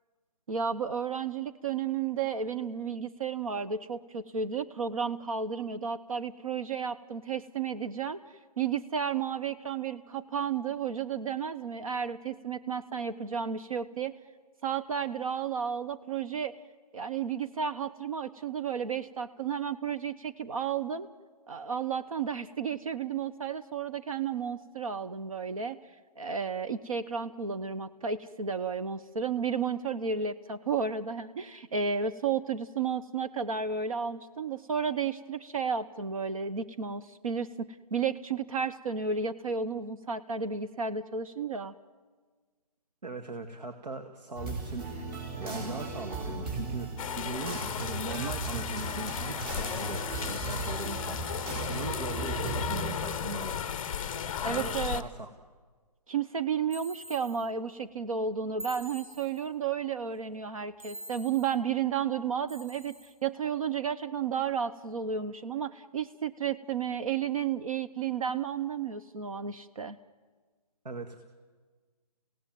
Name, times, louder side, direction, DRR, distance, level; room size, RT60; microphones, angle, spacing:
voice 1, 0.5-8.2 8.6-14.2 14.6-16.5 16.9-21.1 21.5-25.8 26.2-41.7 54.4-55.0 56.1-70.0, right 6 dB, 55° right, 10 dB, 0.9 m, -32 dB
voice 2, 43.0-45.1 45.4-51.2 51.7-53.6 54.4-55.3 70.8-71.2, right 3 dB, 85° right, 5 dB, 2.0 m, -39 dB
sound 1, 44.3-52.9, right 3 dB, 40° right, 5.4 m, -37 dB
sound 2, 47.0-55.0, left 8 dB, 15° left, 0.7 m, -35 dB
sound 3, 56.7-57.4 58.6-59.5 60.8-61.5 62.5-63.1, equal, 10° right, 4.2 m, -45 dB
27.5 x 17.0 x 9.4 m, 1.5 s
hypercardioid pair, 165°, 21 cm